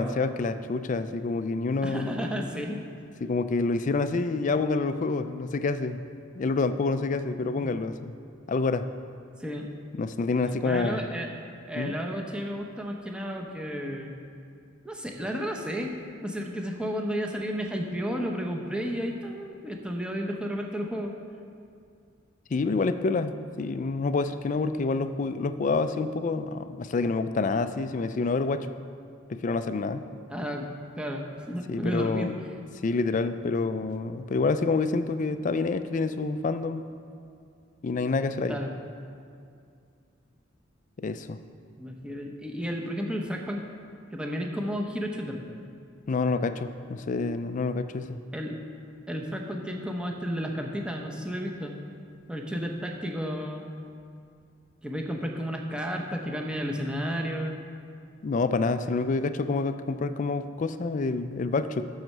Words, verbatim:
Sebas que la chucha, así como que ni uno. Sí. Así como que lo hicieron así y ya póngalo en el juego, no sé qué hace. Y el otro tampoco no sé qué hace, pero póngalo así. Algo hará. Sí. No, no tienen así como. Bueno, el, el Overwatch me gusta más que nada porque. No sé, la verdad no sé. No sé, porque ese juego cuando ya salió me hypeó, lo precompré y ahí está. Estos días hoy dejo de repente el juego. Sí, pero igual es piola. Sí, no puedo decir que no, porque igual lo, lo he jugado así un poco. No, a pesar de que no me gusta nada así, si me decía un Overwatch, prefiero no hacer nada. Ah, claro. Sí, pero. Sí, literal, pero. Pero igual así como que siento que está bien hecho, tiene su fandom. Y no hay nada que hacer ahí. Claro. Eso. Y el, por ejemplo, el Fragpunk, que también es como un hero shooter. No, no lo cacho. No sé, no, no lo cacho eso. El, el Fragpunk que es como este, el de las cartitas, no sé si lo he visto. El shooter táctico que podéis comprar como unas cartas que cambian el escenario. No, para nada. Si lo único que cacho como que comprar como cosas, el, el backshot.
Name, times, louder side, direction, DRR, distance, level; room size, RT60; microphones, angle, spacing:
voice 1, 0.0-2.1 3.2-6.0 6.4-8.1 8.5-8.9 9.9-11.0 11.8-12.0 22.5-23.3 23.6-28.7 29.3-30.0 31.7-32.3 32.8-36.9 37.8-38.6 41.0-41.4 46.1-48.2 58.2-61.9, left 3 dB, 40° left, 11 dB, 0.4 m, -27 dB
voice 2, 1.8-2.8 7.4-7.7 9.4-9.7 10.4-11.3 11.7-14.1 14.8-21.1 30.3-30.7 30.9-32.3 38.5-38.7 41.8-43.7 44.1-45.4 48.3-48.6 49.1-51.8 52.3-53.7 54.8-57.6, equal, 5° right, 1 dB, 0.7 m, -32 dB
7.6 x 6.4 x 6.6 m, 2.4 s
head